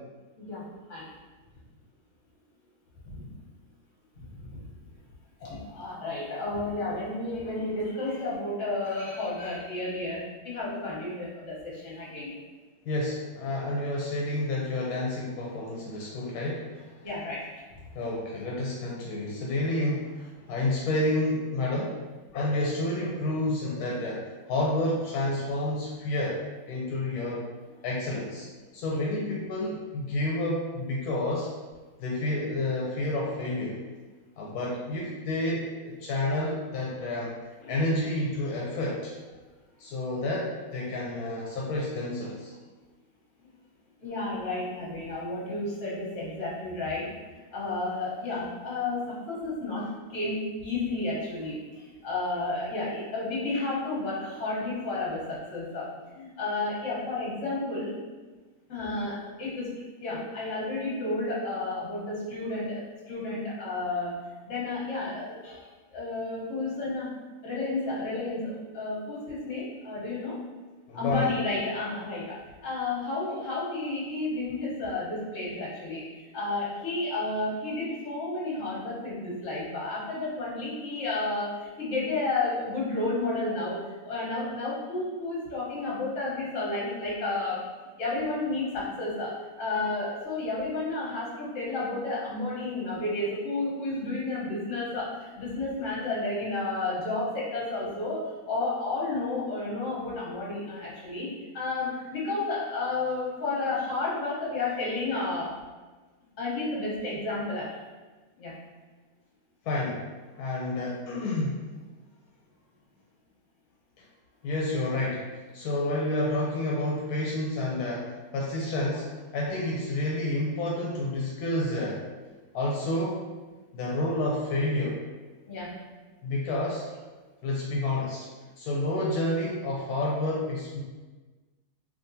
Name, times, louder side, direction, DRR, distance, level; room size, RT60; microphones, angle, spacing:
voice 1, 0.4-1.1 3.0-3.3 4.3-4.6 5.4-12.4 17.0-17.4 29.2-29.3 37.6-37.7 43.4-43.5 44.0-47.0 47.5-55.9 56.1-58.0 58.7-59.7 60.0-67.1 67.4-70.4 70.9-72.3 72.6-76.0 76.3-83.8 84.0-87.6 88.0-89.3 89.6-101.3 101.5-105.5 106.4-107.7 108.4-108.5 119.4-119.5 125.5-125.8, left 2 dB, 60° left, -6 dB, 1.5 m, -32 dB
voice 2, 12.9-16.8 17.9-22.0 22.3-24.2 24.5-26.4 26.7-27.4 27.8-28.5 28.7-31.5 32.0-33.8 34.4-37.3 37.7-39.1 39.8-42.5 70.9-71.3 109.7-110.0 110.4-111.6 114.4-115.3 115.5-119.1 119.3-122.0 122.5-123.2 123.7-125.0 126.2-126.9 127.4-128.3 128.6-130.8, left 1 dB, 85° left, -3 dB, 1.1 m, -29 dB
3.5 x 3.0 x 2.7 m, 1.3 s
omnidirectional pair, 1.6 m